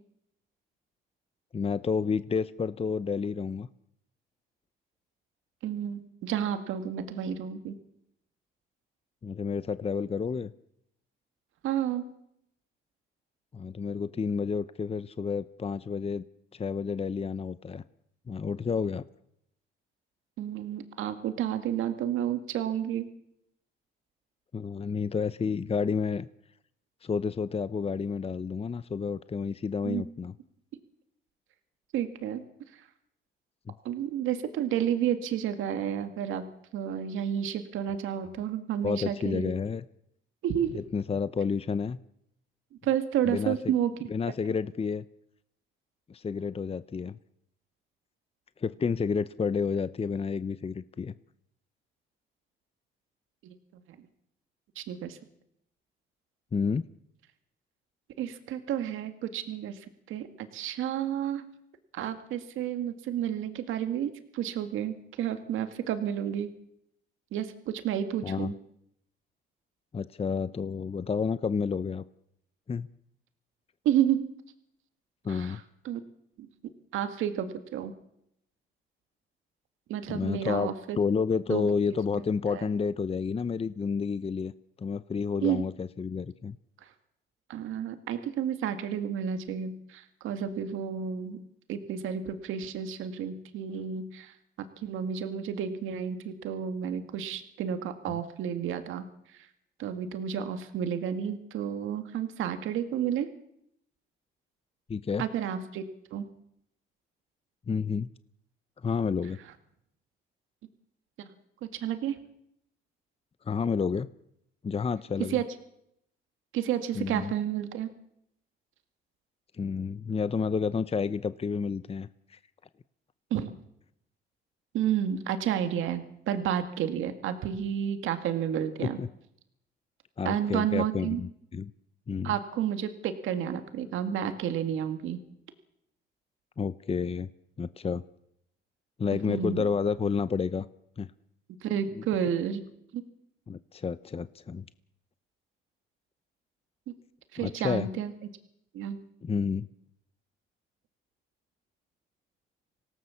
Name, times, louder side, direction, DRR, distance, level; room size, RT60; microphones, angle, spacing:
voice 1, 1.5-3.7 9.2-10.5 13.5-16.2 16.5-17.8 18.3-19.0 24.5-26.3 27.0-30.3 33.7-33.8 38.8-39.8 40.7-42.0 43.2-43.7 44.1-45.0 46.1-47.2 48.6-51.1 56.5-56.8 68.2-68.5 69.9-72.0 72.7-72.9 75.2-75.6 80.1-80.7 81.0-84.5 84.8-86.6 98.1-98.2 104.9-105.2 107.7-108.1 108.8-109.4 113.5-114.1 114.6-115.4 117.0-117.3 119.6-122.4 128.8-129.1 130.2-131.7 132.1-132.4 136.6-137.3 137.6-138.0 139.0-140.7 141.0-141.1 141.9-142.0 143.5-144.7 147.4-147.9 149.2-149.7, left 5 dB, 30° left, 15 dB, 0.8 m, -30 dB
voice 2, 5.6-7.8 11.6-12.1 20.4-23.1 29.8-30.1 31.9-32.4 32.7-32.8 33.8-36.5 36.7-39.5 40.4-40.8 42.8-43.9 53.4-53.6 54.8-55.2 58.2-61.5 61.9-66.5 67.3-68.5 73.9-74.3 75.3-76.0 76.4-76.5 76.9-77.9 79.9-81.0 81.5-82.0 82.5-82.7 85.4-85.7 86.8-86.9 87.5-91.4 91.7-94.3 94.8-99.1 99.3-99.5 99.8-103.3 105.2-105.8 106.1-106.3 111.2-111.3 111.8-112.2 115.3-115.4 116.5-117.9 123.3-123.5 124.7-129.0 130.2-131.2 132.2-135.2 139.1-139.7 141.6-142.6 142.9-143.0 146.9-147.0 147.3-148.1 148.7-149.0, right 9 dB, 85° right, 8 dB, 2.0 m, -31 dB
25.5 x 18.0 x 7.1 m, 0.75 s
cardioid pair, 90°, 20 cm